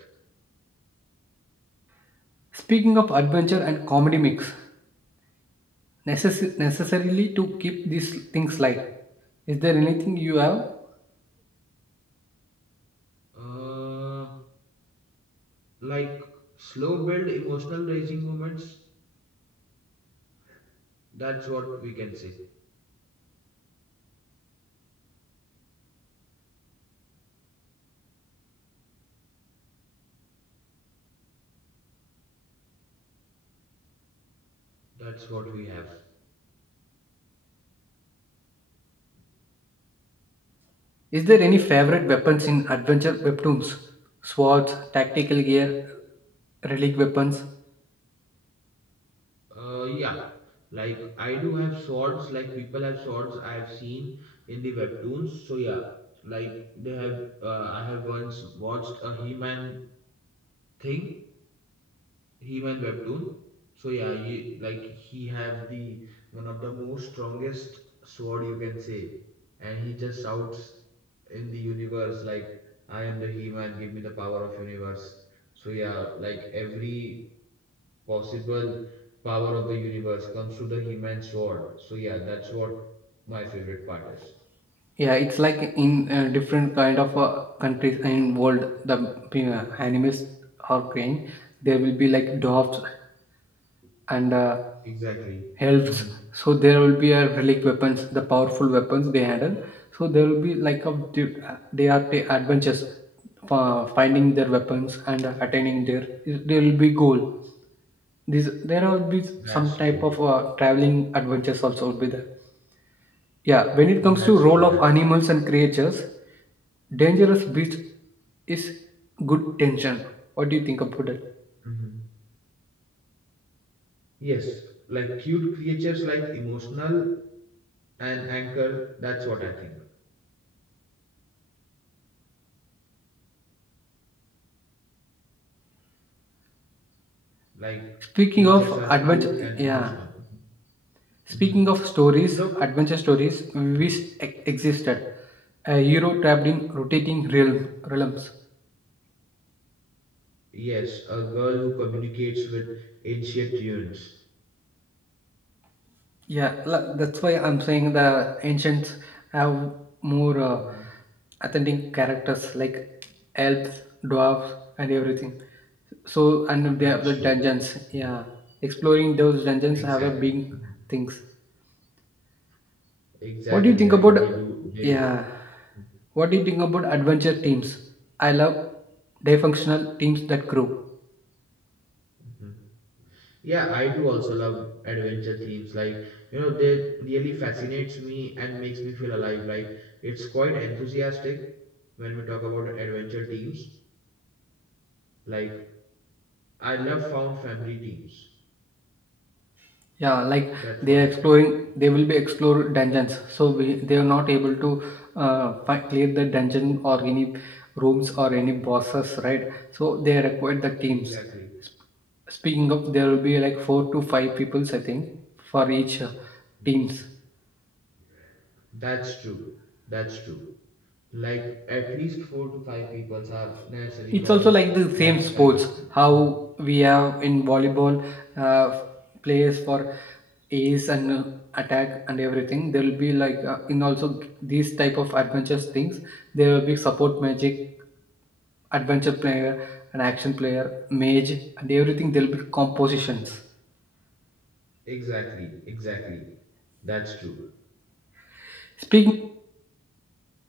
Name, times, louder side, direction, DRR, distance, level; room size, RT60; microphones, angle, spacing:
voice 1, 2.5-4.6 6.1-8.8 9.5-10.7 41.1-43.8 44.2-46.0 46.6-47.4 85.0-90.2 90.6-92.9 94.1-94.6 95.6-96.0 96.3-102.8 103.4-107.3 108.3-112.2 113.5-116.1 116.9-117.8 118.5-118.7 119.2-120.0 120.4-121.2 138.2-139.9 141.4-145.0 145.6-148.3 156.3-159.7 160.0-161.0 161.4-162.8 163.3-165.3 166.1-168.3 168.6-170.4 170.9-171.2 173.5-174.2 174.8-175.6 176.2-177.8 178.2-178.6 179.2-180.7 200.0-211.2 212.3-215.1 215.5-216.1 216.7-217.0 224.1-228.8 229.2-230.2 230.5-237.6 238.7-243.4 248.4-249.1, equal, 10° right, 5 dB, 1.8 m, -21 dB
voice 2, 13.3-14.3 15.8-16.1 16.6-18.7 20.5-20.6 21.1-22.3 35.0-35.9 49.5-50.2 50.7-55.8 56.2-59.7 60.8-61.1 62.4-63.2 63.8-67.7 68.0-69.1 69.6-70.7 71.3-72.4 72.9-75.1 75.6-77.2 78.1-78.8 79.2-82.7 83.3-84.3 94.8-95.5 95.8-96.1 109.4-110.0 114.0-114.3 114.6-114.8 121.6-122.0 124.2-124.6 124.9-127.1 128.0-129.8 137.5-137.8 138.4-140.1 141.3-141.6 142.3-142.5 143.8-143.9 150.5-154.1 160.6-160.9 166.8-167.3 169.7-170.7 173.2-175.0 175.7-175.9 182.2-182.6 183.1-191.4 192.0-193.6 195.3-195.5 196.6-198.3 200.6-201.1 210.9-211.5 216.6-216.7 218.1-218.3 218.7-219.4 219.9-220.4 221.1-224.5 225.0-225.6 226.1-226.2 244.9-246.2 246.8-247.4, right 1 dB, 45° right, -5 dB, 4.5 m, -30 dB
28.5 x 10.5 x 9.2 m, 0.76 s
head